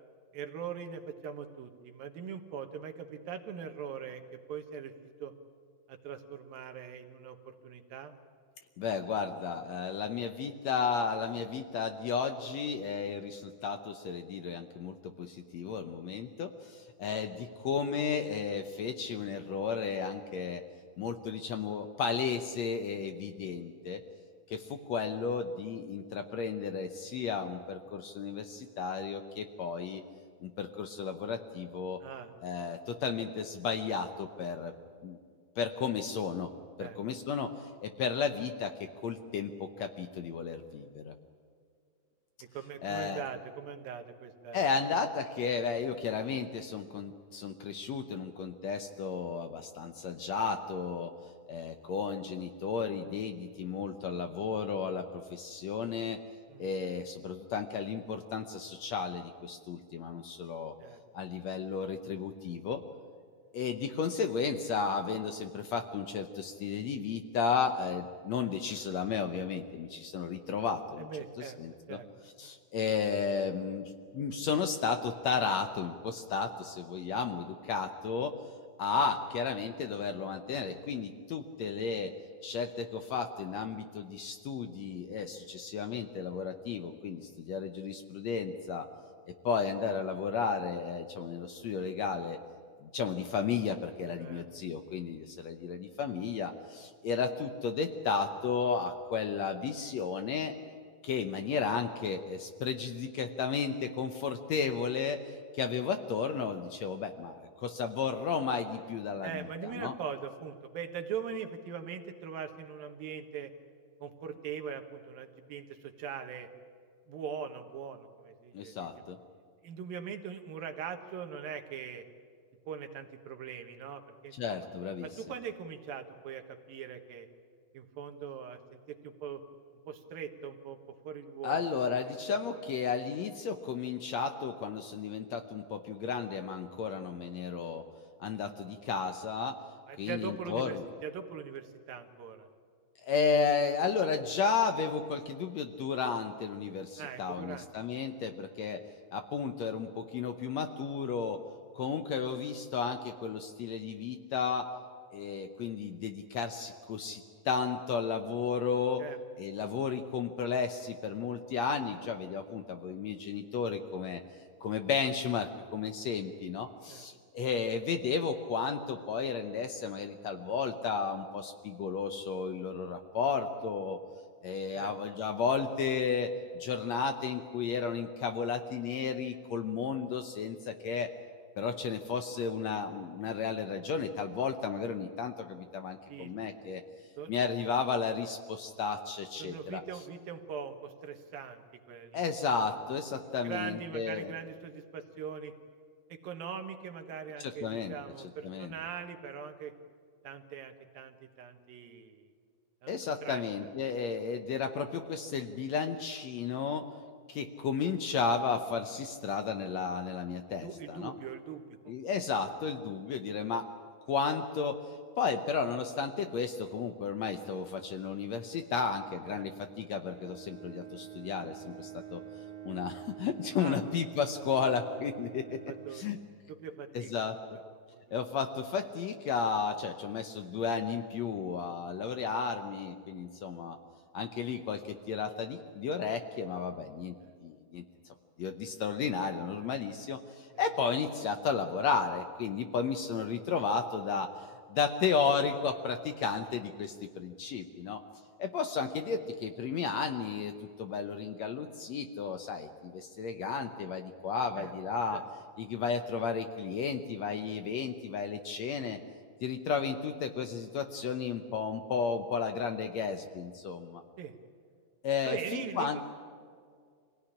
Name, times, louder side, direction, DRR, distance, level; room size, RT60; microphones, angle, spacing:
voice 1, 0.3-4.2 4.5-4.9 5.2-5.3 5.9-8.2 32.0-32.3 36.8-37.0 42.5-44.7 56.5-56.7 60.8-61.0 71.0-71.6 71.9-72.1 72.4-72.5 94.2-94.4 109.2-113.5 114.0-116.5 117.1-119.0 119.6-122.0 122.7-124.6 125.0-127.3 127.7-129.4 129.9-130.8 131.0-131.7 132.0-132.6 139.9-142.5 147.0-147.7 147.9-148.2 159.0-159.2 166.9-167.1 174.7-174.9 186.1-186.3 187.2-187.3 189.4-192.3 193.4-195.5 196.1-199.7 200.2-202.3 202.8-202.9 203.2-203.4 210.5-212.0 219.3-219.5 223.6-223.8 225.7-226.0 226.5-227.1 227.9-228.2 237.2-237.3 239.6-239.7 240.5-240.7 254.6-254.7 255.1-255.3 264.2-264.3 265.2-266.0, right 7 dB, 90° right, 6 dB, 3.3 m, -41 dB
voice 2, 8.8-20.6 21.0-24.0 24.5-30.0 30.4-32.0 32.4-34.7 35.0-35.2 35.6-36.5 36.8-37.5 37.8-41.2 42.8-43.2 44.5-51.1 51.5-56.2 56.6-60.7 61.1-62.8 63.5-71.1 71.6-72.0 72.4-78.4 78.8-82.1 82.4-88.9 89.5-92.4 92.8-100.6 101.0-109.9 118.5-119.2 124.4-125.1 131.4-137.8 138.2-139.6 140.0-140.8 143.0-148.8 149.1-151.4 151.7-154.7 155.1-159.1 159.4-164.2 164.6-174.0 174.4-181.1 181.6-186.8 187.3-189.8 192.1-194.3 197.4-198.0 198.4-198.7 202.9-206.9 207.3-211.1 211.9-213.7 214.1-214.8 215.2-222.2 222.6-225.6 225.9-226.2 226.9-227.4 228.1-233.8 234.1-237.2 237.4-237.8 238.4-248.0 248.4-250.5 250.8-255.2 255.6-259.0 259.4-264.0 265.0-265.4 265.8-266.0, left 6 dB, 70° left, 7 dB, 1.8 m, -33 dB
Bowed string instrument, 220.0-226.7, right 11 dB, 40° right, 1.5 m, -47 dB
26.0 x 17.5 x 10.0 m, 2.1 s
omnidirectional pair, 4.0 m